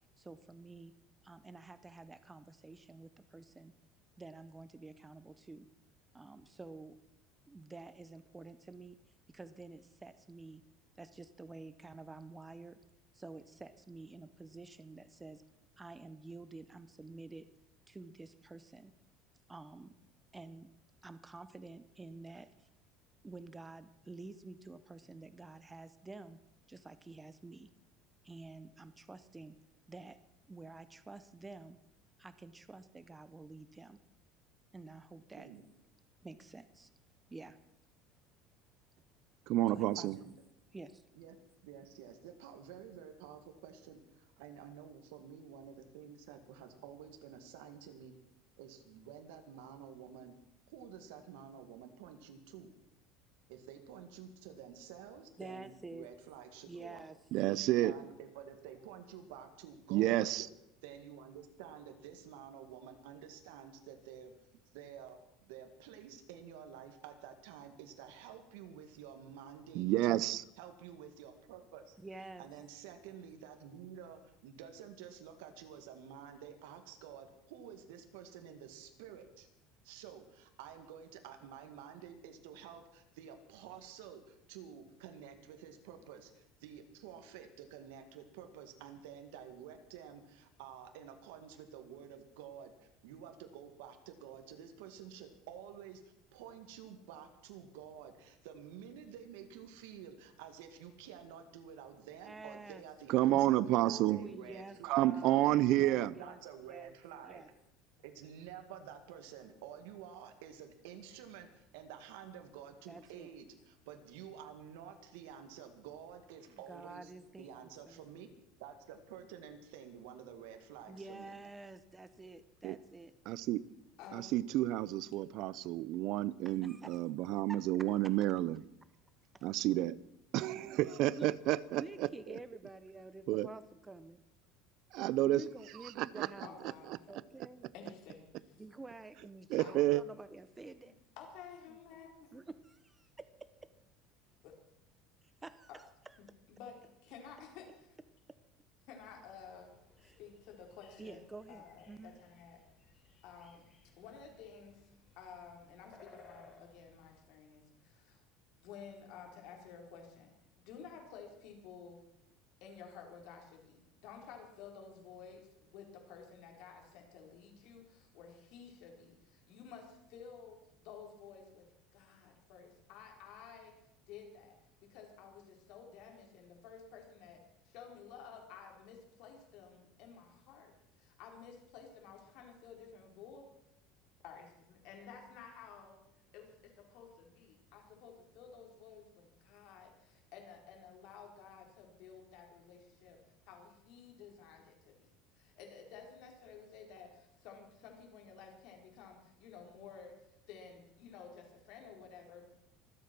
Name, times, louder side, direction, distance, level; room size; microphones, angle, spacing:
voice 1, 0.2-0.9 1.2-3.7 4.2-5.7 6.1-7.0 7.5-9.0 9.3-10.6 11.0-12.8 13.1-15.4 15.8-17.5 17.9-18.9 19.5-19.9 20.3-20.7 21.0-22.7 23.2-26.4 26.7-27.7 28.2-29.5 29.9-30.2 30.5-31.8 32.2-34.0 34.7-35.5 36.2-36.9 37.3-37.6 39.7-40.3 40.7-41.0 55.4-56.1 56.7-57.2 72.0-72.6 102.2-102.8 103.8-106.4 106.6-106.9 107.2-107.5 112.9-113.3 116.5-118.0 120.9-123.2 126.6-127.0 127.9-128.0 131.2-131.4 131.7-134.2 135.2-136.5 137.1-137.7 138.6-141.0 141.7-141.8 142.3-142.4 143.0-143.1 145.4-145.8 146.1-146.2 150.0-150.2 151.0-152.2, right 3 dB, 10° right, 0.8 m, -50 dB
voice 2, 35.3-35.7 39.9-40.3 41.1-41.4 41.6-48.1 48.6-50.4 50.7-52.7 53.5-57.0 57.8-60.5 60.8-64.3 64.7-69.9 70.6-72.0 72.4-79.5 79.8-96.0 96.3-105.6 106.2-107.4 108.0-117.1 117.4-118.3 118.6-121.3, right 8 dB, 85° right, 2.1 m, -51 dB
voice 3, 39.5-40.2 57.3-57.9 59.9-60.5 69.7-70.4 103.1-104.2 104.9-106.2 122.6-122.8 123.3-123.6 124.1-128.6 129.4-130.0 130.3-132.1 133.3-133.5 134.9-135.4 136.0-136.3 139.5-140.0, right 15 dB, 60° right, 0.6 m, -30 dB
voice 4, 124.0-124.3 136.4-137.1 137.7-138.6 139.6-139.7 141.2-142.1 144.4-144.5 146.2-147.7 148.9-149.7 150.0-152.6 153.2-153.6 154.0-158.2 158.6-160.3 160.6-162.0 162.6-171.6 171.9-173.7 174.1-174.5 174.9-177.4 177.6-180.7 181.0-183.5 184.2-186.0 186.3-193.2 193.5-195.1 195.4-200.1 200.5-202.6, left 6 dB, 65° left, 4.5 m, -53 dB
sound 1, 149.0-157.2, left 3 dB, 35° left, 3.9 m, -63 dB
24.5 x 8.3 x 6.1 m
cardioid pair, 135°, 0 cm